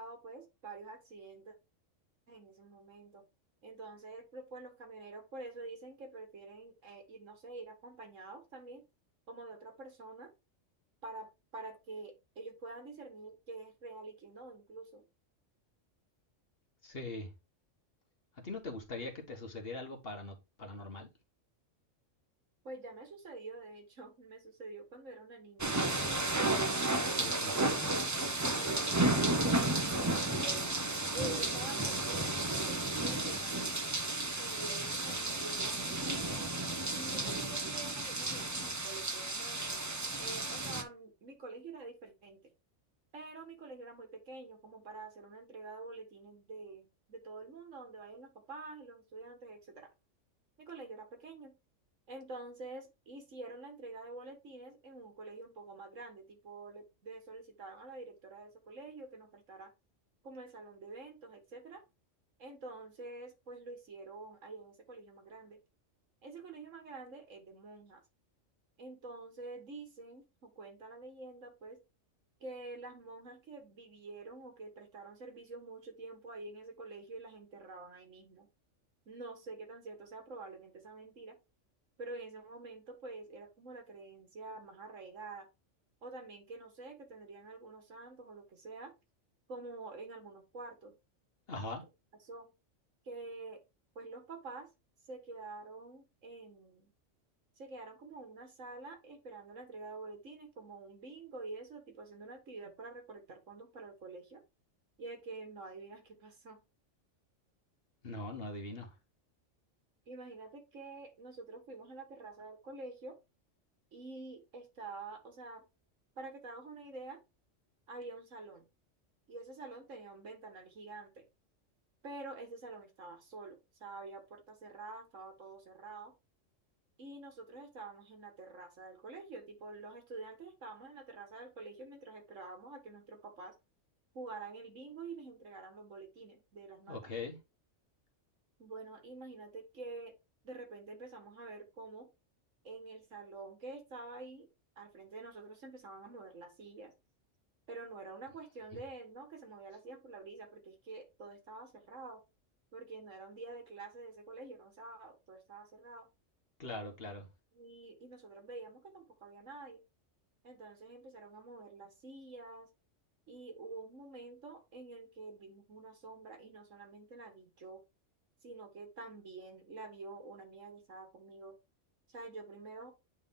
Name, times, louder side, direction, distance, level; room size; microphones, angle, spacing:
voice 1, 0.0-1.6 2.3-3.2 3.6-8.8 9.3-10.3 11.0-15.1 22.6-25.7 28.5-30.7 31.1-33.7 34.4-36.0 36.9-39.9 40.2-42.4 43.1-49.9 50.6-51.5 52.1-59.7 60.2-61.8 62.4-65.6 66.2-68.0 68.8-71.8 72.4-78.5 79.1-81.4 82.0-85.5 86.0-88.9 89.5-91.0 92.2-92.5 93.1-93.6 94.0-94.7 95.1-96.9 97.6-104.4 105.0-106.6 110.1-113.2 113.9-115.6 116.2-117.2 117.9-118.6 119.3-121.3 122.0-126.1 127.0-133.5 134.1-137.0 138.6-140.1 140.4-142.1 142.6-144.5 144.8-146.9 147.7-152.2 152.7-156.1 157.5-159.8 160.4-162.7 163.3-167.8 168.4-171.5 172.1-172.9, right 3 dB, 80° right, 2.0 m, -48 dB
voice 2, 16.8-17.3 18.4-21.1 27.2-27.9 91.5-91.8 108.0-108.9 136.9-137.4 156.6-157.3, left 2 dB, 50° left, 1.5 m, -42 dB
sound 1, 25.6-40.8, right 2 dB, 20° right, 0.6 m, -33 dB
8.5 x 3.6 x 3.6 m
omnidirectional pair, 1.3 m